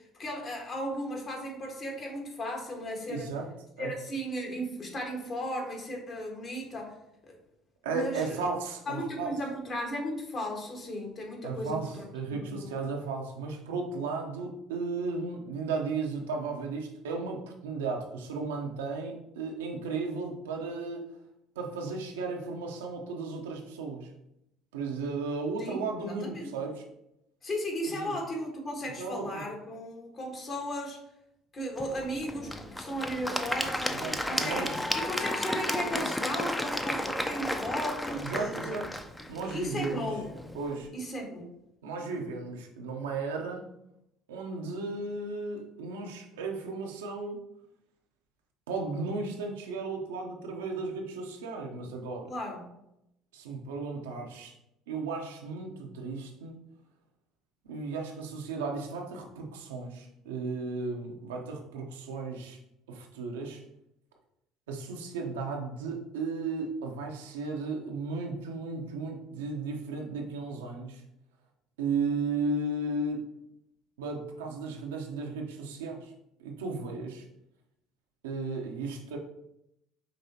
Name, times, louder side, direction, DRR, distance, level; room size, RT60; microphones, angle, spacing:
voice 1, 0.1-3.3 3.8-6.9 7.3-7.4 7.8-8.4 8.9-12.7 25.6-26.5 27.4-31.0 31.5-34.7 34.9-38.8 39.5-40.3 40.9-41.5 52.3-52.7, equal, 45° left, 1 dB, 1.5 m, -36 dB
voice 2, 3.1-3.5 3.8-3.9 7.8-9.4 11.4-21.0 21.6-24.1 24.7-26.8 27.9-28.1 29.0-29.4 33.9-34.8 38.1-39.0 39.3-40.2 40.5-40.9 41.8-43.7 44.3-47.4 48.7-52.3 53.3-54.6 54.9-56.6 57.6-62.6 62.9-63.6 64.7-71.0 71.8-73.2 74.0-76.1 76.4-77.2 78.2-79.2, right 4 dB, 85° right, 2 dB, 0.7 m, -35 dB
Applause / Crowd, 31.8-40.8, left 1 dB, 10° left, 0.5 m, -33 dB
5.3 x 3.0 x 2.8 m, 0.82 s
hypercardioid pair, 65°, 0 cm